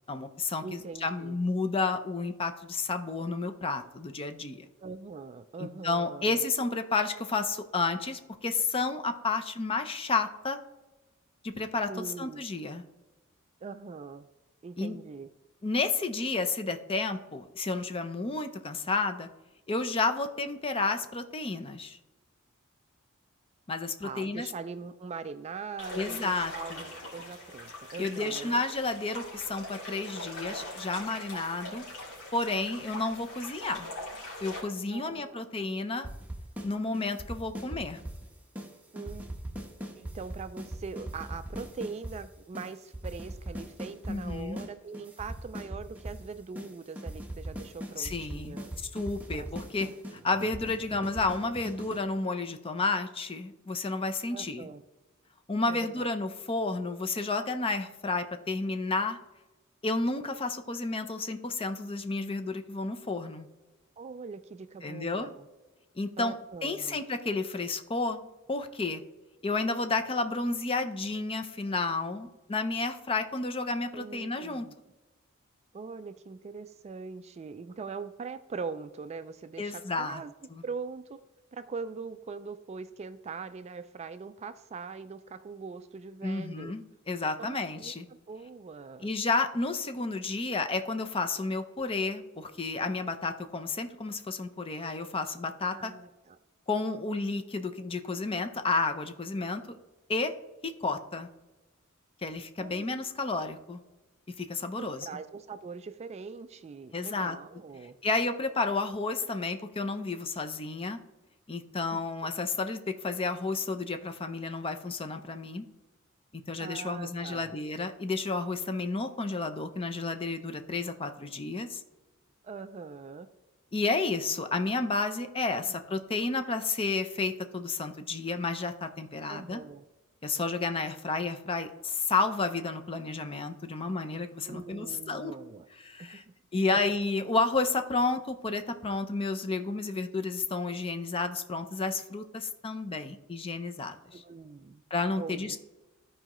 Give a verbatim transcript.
É uma opção que já Entendi. muda o impacto de sabor no meu prato do dia a dia. Aham, Então, aham. esses são preparos que eu faço antes, porque são a parte mais chata de preparar todo santo Hum. dia. Aham, E entendi. nesse dia, se der tempo, se eu não estiver muito cansada, eu já vou temperar as proteínas. Mas as Tá, proteínas deixar ali um marinado, deixar Exato. alguma coisa pronta. Eu deixo Aham. na geladeira opção para três dias, já marinado, porém eu não vou cozinhar. Eu cozinho a minha proteína no momento que eu vou comer. Hum. Então pra você a a proteína mais fresca ali, feita na Uhum. hora, tem impacto maior do que as verduras ali que você já deixou Sim, prontinha. super, Faz porque sentido. a verdura, digamos, ah, uma verdura no molho de tomate, você não vai sentir. Aham. Uma É verdura verdade. no forno, você joga na airfry pra terminar eu nunca faço cozimento ao cem por cento das minhas verdura que vão no forno. Olha, que dica Entendeu? boa. Então, tem Aham. sempre aquele frescor, por quê? Eu ainda vou dar aquela bronzeadinha final na minha airfry quando eu jogar minha proteína Hum. junto. Olha, que interessante. Então é um pré-pronto, né, você deixa quase Exato. pronto pra quando quando for esquentar ali na airfry não passar e não ficar com gosto de velho. Uhum, Olha, que dica exatamente. boa. E já no segundo dia é quando eu faço o meu purê, porque a minha batata eu como sempre como se fosse um purê, aí eu faço batata Ah, tá. com o líquido que de cozimento, a água de cozimento e ricota, que aí ele fica bem menos calórico e fica E saboroso. traz um sabor diferente. Exato. Legal. E aí eu preparo o arroz também, porque eu não vivo sozinha, então essa história de ter que fazer arroz todo dia pra família não vai funcionar pra mim. Então eu já deixo o Ah, arroz na tá. geladeira e deixo o arroz também no congelador, que na geladeira ele dura três a quatro dias. Aham. E é isso, a minha base é essa, proteína pra ser feita todo santo dia, mas já tá temperada, Aham. é só jogar na airfry, airfry salva a vida no planejamento de uma maneira que você não tem Hum, noção. boa. E aí o arroz tá pronto, o purê tá pronto, meus legumes e verduras estão higienizados, prontos, as frutas também higienizadas, Hum, pra não ter des bom.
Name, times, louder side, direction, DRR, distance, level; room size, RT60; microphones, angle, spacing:
voice 1, 0.1-4.7 5.6-10.6 11.4-11.9 12.2-12.8 14.8-15.0 15.6-19.3 19.7-22.0 23.7-24.5 25.9-26.8 28.0-31.8 32.3-33.9 34.4-36.1 36.6-38.0 44.1-44.7 48.0-48.6 48.9-54.7 55.5-59.2 59.8-63.5 64.8-65.3 66.0-66.4 66.6-69.0 69.4-74.7 79.6-80.2 80.5-80.6 86.2-88.1 89.0-95.9 96.7-99.8 100.1-100.3 100.6-101.3 102.2-103.8 104.3-105.1 106.9-107.4 108.0-111.0 111.5-115.6 116.5-121.8 123.7-129.6 130.2-135.3 135.8-136.2 136.5-144.2 144.9-145.6, left 3 dB, 25° left, 9 dB, 0.6 m, -31 dB
voice 2, 0.6-1.4 4.8-6.4 11.9-12.4 13.6-14.3 14.6-15.3 24.0-28.6 34.9-35.4 38.9-39.2 39.9-48.7 49.3-49.5 49.8-49.9 54.3-54.8 55.7-56.1 64.0-65.5 66.2-67.0 73.9-74.8 75.7-80.3 80.6-81.2 81.5-86.7 87.4-89.1 95.7-96.4 102.6-102.9 104.8-108.0 111.9-112.3 116.6-117.6 122.4-123.3 125.5-125.8 129.3-129.8 134.4-135.7 136.0-136.6 144.1-144.8 145.2-145.6, right 5 dB, 30° right, 11 dB, 0.3 m, -42 dB
sound 1, 25.8-34.6, left 1 dB, 75° left, 2.6 m, -42 dB
sound 2, 36.0-36.7 36.9-38.2 38.5-38.7 39.0-42.2 42.5-42.7 42.9-44.7 44.9-46.2 46.5-46.7 47.0-52.0, right 1 dB, 5° right, 1.0 m, -39 dB
14.0 x 4.8 x 3.0 m, 1.1 s
head